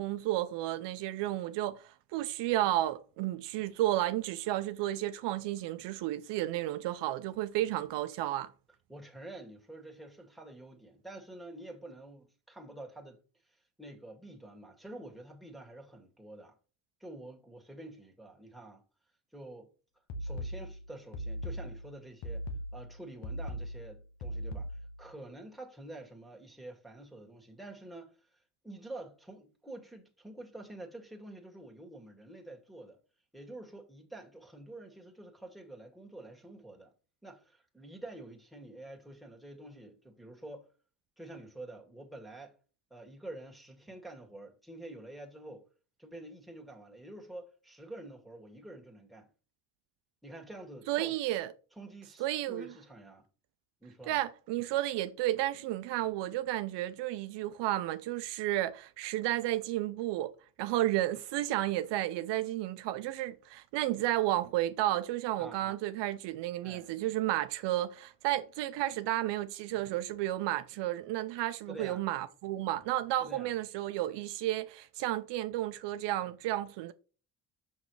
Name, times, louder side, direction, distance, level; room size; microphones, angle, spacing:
voice 1, 0.0-8.5 50.9-51.5 52.2-52.7 54.0-60.3 60.6-76.9, right 14 dB, 75° right, 0.7 m, -32 dB
voice 2, 8.9-13.2 13.5-16.6 17.0-18.8 19.3-19.7 20.2-22.4 22.7-28.2 28.6-33.0 33.3-36.9 37.2-40.7 41.2-42.6 42.9-45.7 46.0-49.3 50.2-51.1 51.8-53.3 53.8-54.2 65.4-65.8 66.6-66.9 71.7-72.0 73.2-73.5, right 2 dB, ahead, 2.0 m, -48 dB
sound 1, 20.1-25.1, equal, 70° left, 1.5 m, -39 dB
6.4 x 5.9 x 3.1 m
supercardioid pair, 70°, 42 cm